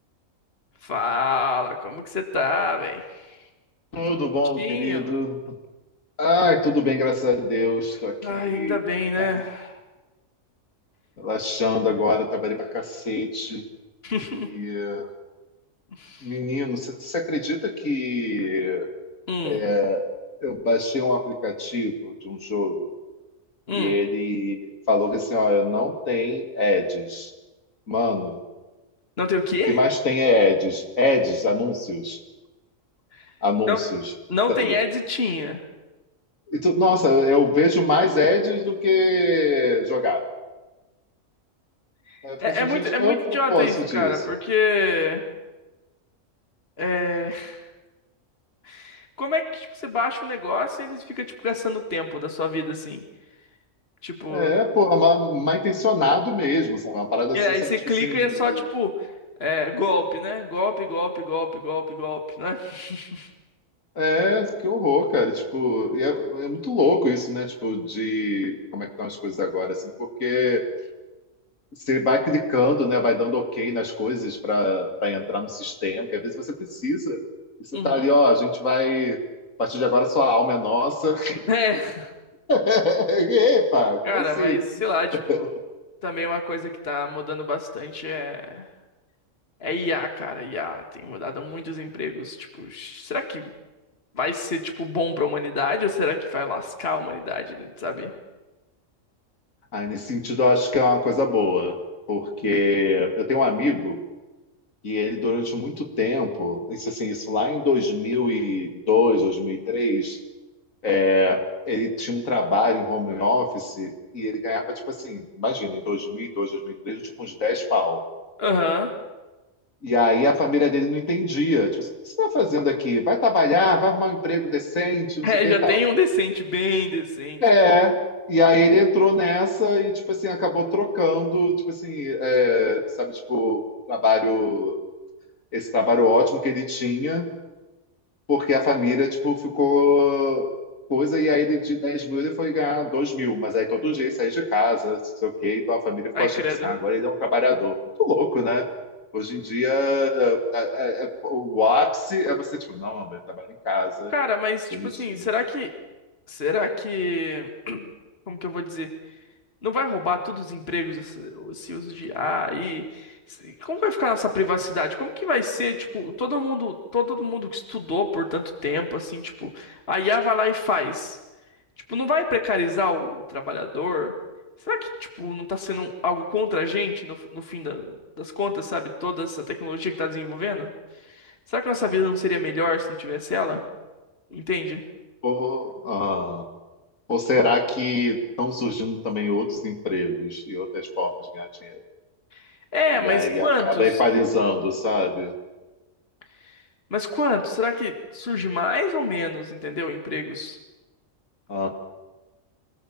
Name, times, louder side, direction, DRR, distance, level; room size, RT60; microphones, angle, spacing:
voice 1, 0.8-3.4 4.6-5.1 8.2-9.7 14.0-14.5 16.0-16.4 19.3-19.6 23.7-23.9 29.2-29.8 33.1-33.3 33.7-33.8 34.3-35.6 42.1-45.2 46.8-47.7 48.6-53.0 54.0-54.5 57.3-59.1 59.4-63.3 77.7-78.0 81.5-82.1 84.0-85.5 86.0-88.7 89.6-93.5 94.1-98.1 118.4-118.9 125.2-127.4 146.1-146.7 154.1-155.7 156.3-157.9 158.3-158.9 159.6-171.2 171.9-174.1 174.7-180.7 181.1-183.6 184.3-184.8 192.3-193.9 196.5-196.6 196.9-200.6, left 4 dB, 50° left, 5 dB, 2.3 m, -26 dB
voice 2, 3.9-5.5 6.2-8.9 9.2-9.4 11.2-13.6 14.5-15.1 16.2-18.9 19.4-20.1 20.4-22.9 23.7-27.3 27.9-28.4 29.7-32.2 33.4-34.1 34.5-34.8 36.5-40.2 42.2-44.2 54.3-57.4 58.0-58.6 64.0-70.6 71.9-77.2 77.7-79.2 79.6-81.5 82.5-84.6 85.3-85.5 99.7-101.8 102.1-104.0 104.8-110.2 110.8-118.0 119.8-121.9 122.2-125.8 127.4-133.6 133.9-134.8 135.5-137.3 138.3-140.5 140.9-148.7 149.1-154.1 154.7-155.3 185.2-186.5 187.1-191.8 193.0-195.3 201.5-201.7, left 2 dB, 80° left, 4 dB, 2.8 m, -23 dB
26.0 x 19.5 x 7.4 m, 1.1 s
omnidirectional pair, 1.4 m